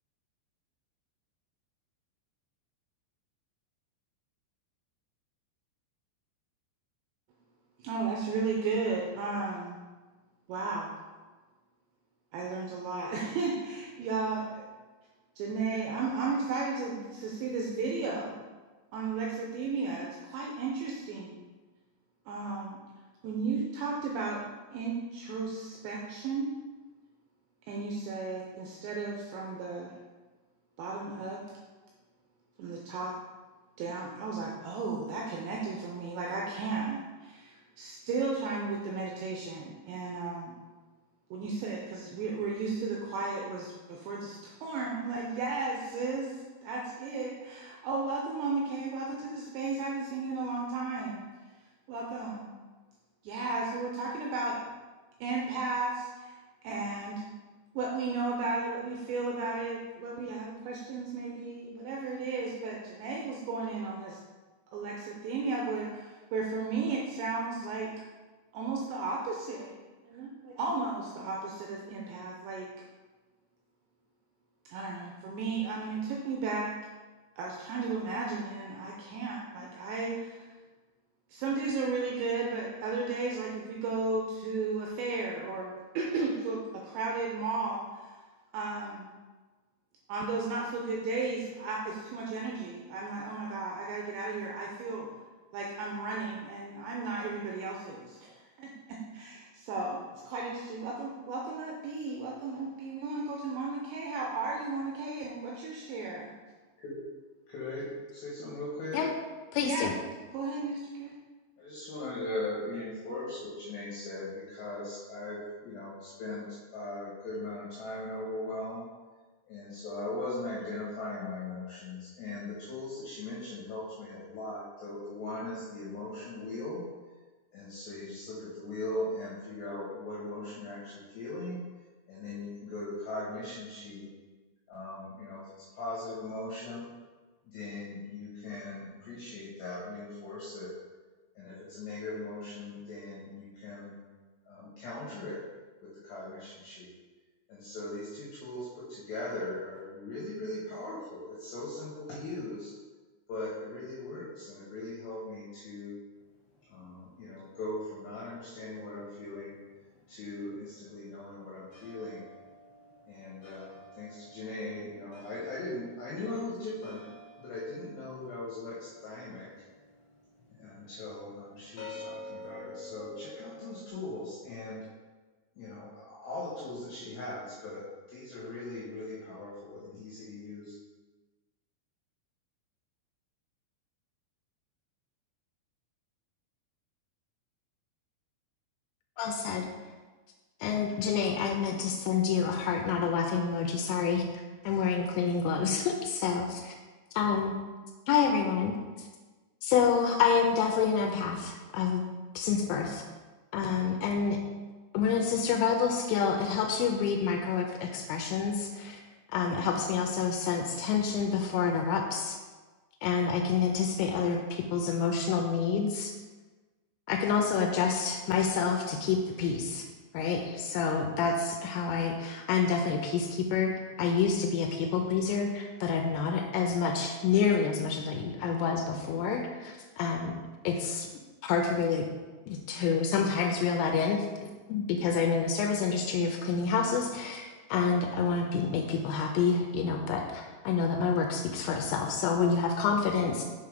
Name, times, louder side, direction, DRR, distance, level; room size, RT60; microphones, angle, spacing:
voice 1, 7.8-9.8 10.5-11.0 12.3-14.6 15.4-18.3 18.9-21.4 22.3-22.8 23.2-24.4 24.7-26.5 27.7-29.9 30.8-31.4 32.6-33.1 33.8-40.6 41.3-51.2 51.9-52.5 53.2-54.6 55.2-56.4 56.6-57.2 57.7-64.2 64.7-67.9 68.5-69.8 70.1-72.7 74.7-76.8 77.4-80.5 81.3-88.2 88.5-89.1 90.1-95.1 95.5-106.3 109.6-110.0 110.3-111.1, right 3 dB, 80° right, -1 dB, 2.7 m, -34 dB
voice 2, 107.5-109.0 111.6-116.4 116.7-118.9 119.5-126.8 127.5-131.6 132.1-134.1 134.7-135.4 135.7-136.9 137.4-140.7 141.3-144.0 144.5-145.4 145.8-146.9 147.5-152.7 153.3-155.9 156.7-159.6 160.1-162.3 163.1-167.0 167.4-169.5 170.6-174.9 175.6-177.8 178.1-180.7, left 2 dB, 65° left, -6 dB, 3.3 m, -39 dB
voice 3, 109.5-109.9 189.2-189.7 190.6-194.3 194.6-196.7 197.1-197.5 198.1-199.1 199.6-202.0 202.4-203.0 203.5-204.4 204.9-209.0 209.3-212.4 213.0-216.1 217.1-219.9 220.1-223.7 224.0-230.4 230.6-231.1 231.4-232.1 232.5-243.5, left 6 dB, 85° left, 3 dB, 3.2 m, -28 dB
sound 1, 156.2-158.8 159.1-173.9, left 2 dB, 50° left, 1.7 m, -50 dB
7.0 x 5.9 x 4.9 m, 1.3 s
omnidirectional pair, 5.7 m